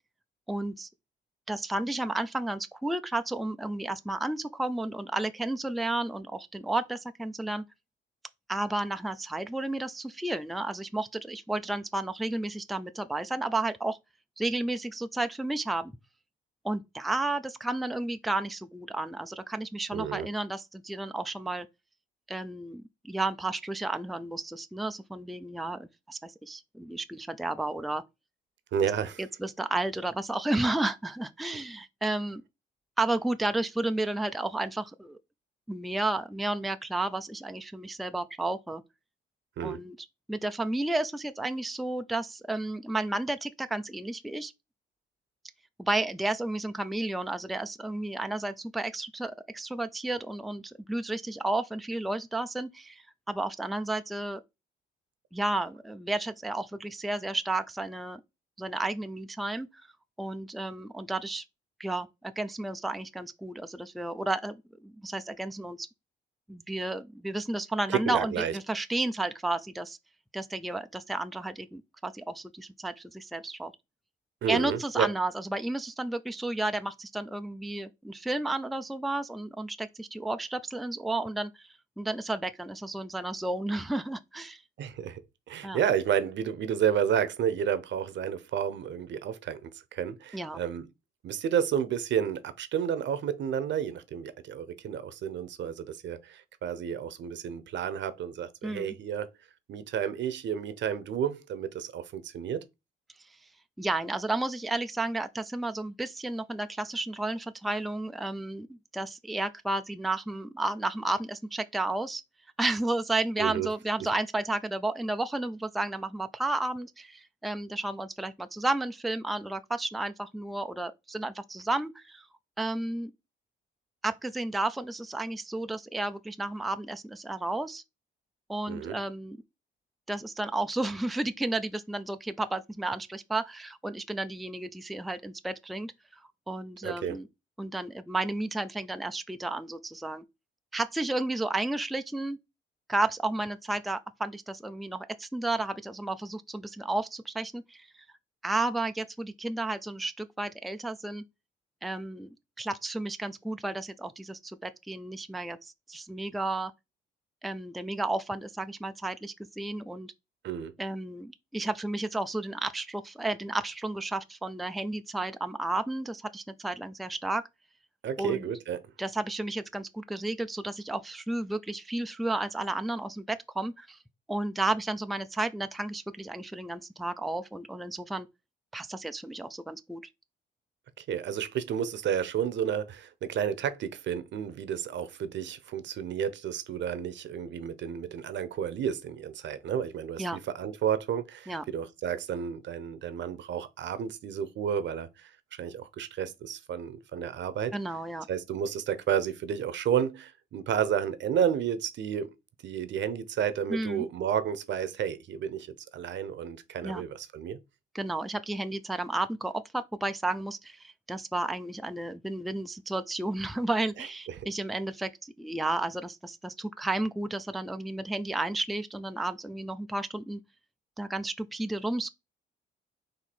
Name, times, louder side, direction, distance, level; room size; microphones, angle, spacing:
voice 1, 0.5-0.9 1.5-7.6 8.5-14.0 14.4-15.9 16.6-21.7 22.3-28.0 29.2-32.4 33.0-35.2 35.7-38.8 39.6-40.0 40.3-44.5 45.8-54.4 55.3-58.2 58.6-59.7 60.2-61.4 61.8-65.9 66.5-70.0 70.3-73.7 74.5-84.6 85.6-85.8 90.3-90.6 98.6-98.9 103.8-112.2 112.6-122.3 122.6-123.1 124.0-127.8 128.5-129.4 130.1-135.9 136.5-137.3 137.6-140.2 140.7-142.4 142.9-148.1 148.4-151.2 151.8-152.3 152.6-156.7 157.4-160.1 160.8-167.4 168.2-168.5 169.0-174.0 174.3-178.3 178.7-180.0 190.2-190.4 191.5-191.6 197.7-198.3 203.7-204.1 206.8-207.0 207.9-220.4 221.0-222.1, right 2 dB, ahead, 0.4 m, -32 dB
voice 2, 19.9-20.3 28.7-29.2 39.6-39.8 67.9-68.5 74.4-75.1 84.8-85.2 85.5-90.9 91.2-99.3 99.7-102.6 113.4-113.7 128.7-129.0 136.8-137.2 160.4-160.7 168.0-168.8 181.0-197.8 198.3-202.3 202.6-207.6 214.0-214.1 214.4-214.5, right 8 dB, 65° right, 0.8 m, -31 dB
4.5 x 2.8 x 4.1 m
cardioid pair, 90°, 20 cm